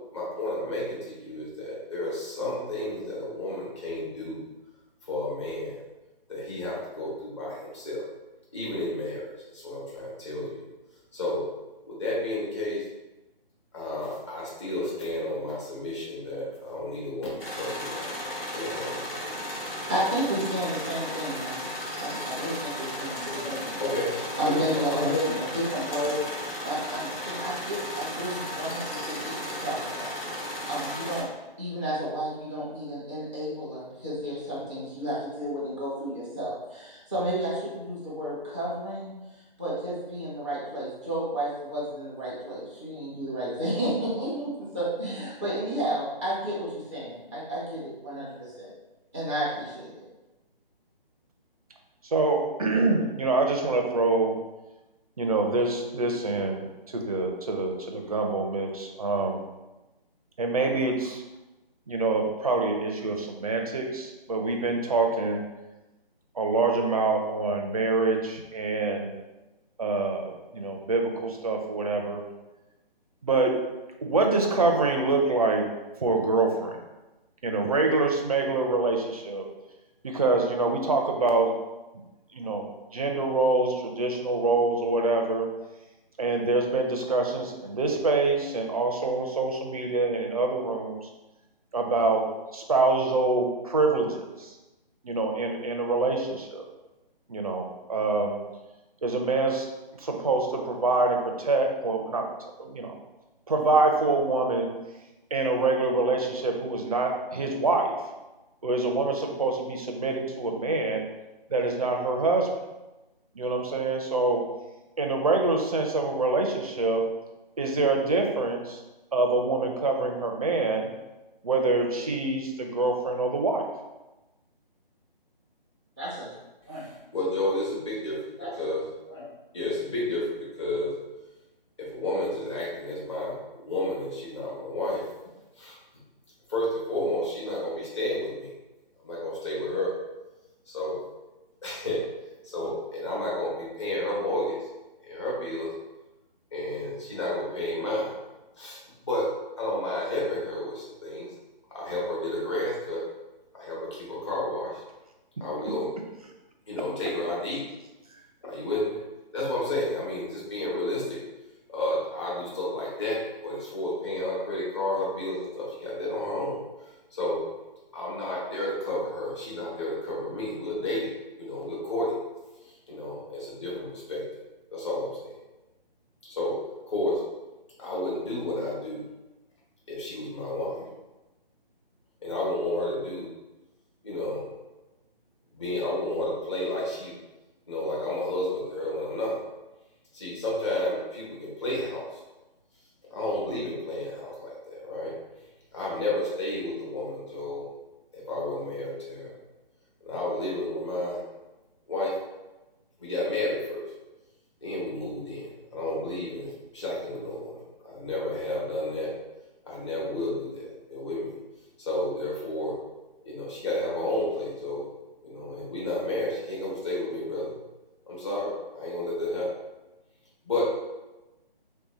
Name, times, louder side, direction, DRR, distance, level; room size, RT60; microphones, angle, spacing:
voice 1, 0.1-4.4 5.0-5.8 6.3-8.0 8.5-10.7 11.1-11.5 11.8-12.9 13.7-19.2 23.2-25.3 127.1-129.3 129.5-130.9 131.8-135.0 135.6-135.8 136.5-138.5 139.0-139.9 140.7-141.0 141.6-142.0 142.4-144.7 145.0-145.7 146.5-148.1 148.6-149.3 149.6-151.3 151.7-153.0 153.5-154.8 155.4-155.9 156.7-157.6 158.4-159.0 159.3-161.2 161.7-167.4 167.9-171.1 171.4-172.1 172.6-174.2 174.7-175.4 176.2-176.5 176.9-177.2 177.8-179.0 179.9-180.9 182.2-183.3 184.0-184.4 185.5-187.1 187.7-189.4 190.1-192.2 193.1-195.1 195.7-197.7 198.1-199.3 200.0-201.2 201.9-202.1 203.0-203.8 204.6-209.1 209.6-211.3 211.8-212.7 213.2-214.9 215.2-217.6 218.1-219.5 220.4-220.7, left 1 dB, 30° left, -5 dB, 0.9 m, -31 dB
sound 1, 17.4-31.2, left 1 dB, 75° left, 1.0 m, -35 dB
voice 2, 19.9-21.6 22.0-23.8 24.1-26.3 26.6-31.3 31.6-48.7 49.1-49.9 126.0-126.3 126.7-126.9, right 1 dB, 15° left, -7 dB, 0.5 m, -32 dB
voice 3, 52.0-54.3 55.2-59.4 60.4-61.2 61.9-65.4 66.3-69.1 69.8-72.2 73.2-73.6 74.0-75.7 76.0-76.8 77.4-79.5 80.0-81.5 82.3-82.7 82.9-85.5 86.2-91.1 91.7-92.2 92.5-94.5 95.0-96.6 97.3-98.4 99.0-99.7 100.0-102.3 102.6-103.0 103.5-104.7 105.3-108.0 108.6-111.1 111.5-112.5 113.3-114.4 115.0-117.0 117.6-118.8 119.1-120.9 121.4-123.7, right 3 dB, 40° right, 2 dB, 0.4 m, -25 dB
3.2 x 2.7 x 3.1 m, 1.1 s
figure-of-eight pair, 150°, 29 cm